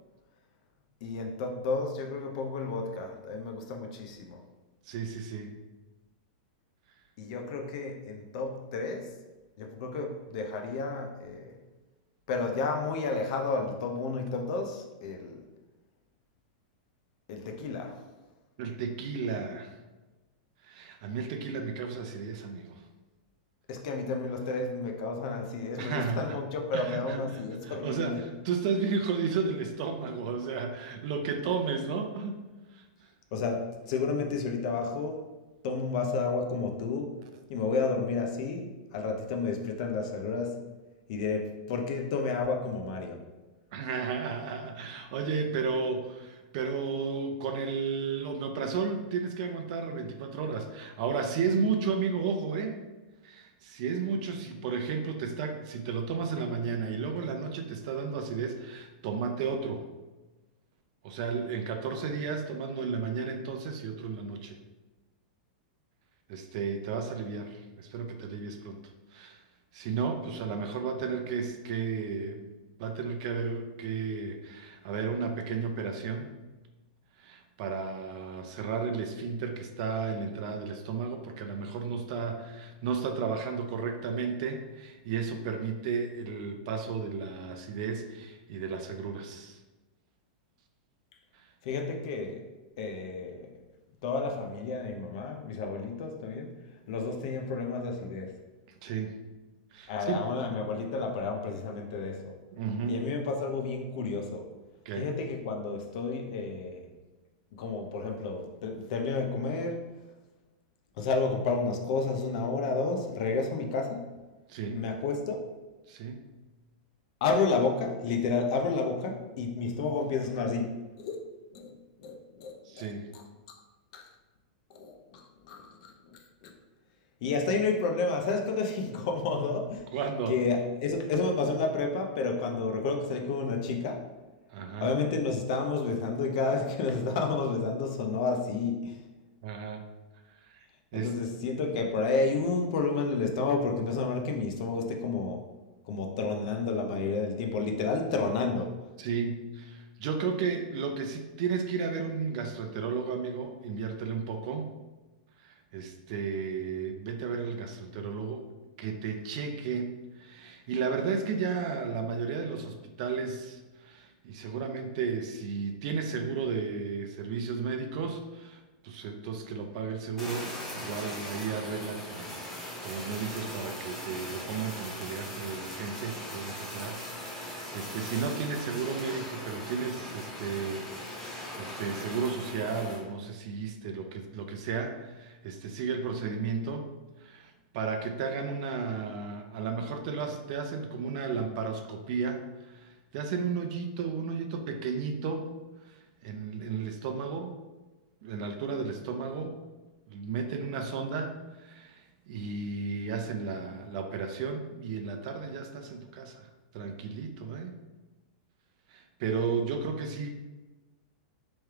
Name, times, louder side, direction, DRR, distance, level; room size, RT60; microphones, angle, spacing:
voice 1, 1.0-4.4 7.2-9.1 9.6-11.6 12.3-15.4 17.3-18.0 23.7-28.2 33.3-35.2 35.6-37.2 37.5-40.6 41.1-43.2 91.6-92.5 92.8-93.5 94.0-96.6 96.9-98.3 99.9-102.4 102.9-104.5 105.0-106.9 107.6-109.9 111.0-114.0 114.7-115.4 117.2-121.3 121.5-122.9 123.1-123.2 123.5-123.6 123.9-124.1 124.7-126.5 127.2-129.8 130.3-134.1 134.8-139.0 140.9-145.4 145.8-148.8, left 4 dB, 55° left, 4 dB, 0.6 m, -31 dB
voice 2, 4.9-5.5 18.6-19.7 20.6-22.8 25.8-26.4 26.7-32.4 32.7-32.8 43.7-52.8 53.2-59.9 61.0-64.6 66.3-68.8 69.1-69.4 69.7-76.3 77.2-89.6 91.3-91.5 98.8-99.1 99.7-100.2 102.5-103.1 104.9-105.0 114.5-114.8 115.9-116.2 122.6-123.1 129.9-130.4 134.5-135.0 139.4-139.8 140.5-140.6 140.9-141.1 149.0-154.7 155.4-158.5 158.8-186.9 187.2-195.5 195.8-197.6 198.2-199.6 200.1-206.5 206.7-207.8 208.9-210.3, right 5 dB, 50° right, 6 dB, 0.5 m, -33 dB
Fire, 170.2-183.0, left 1 dB, 5° left, 0.8 m, -40 dB
3.2 x 3.1 x 3.5 m, 1.2 s
supercardioid pair, 155°, 5 cm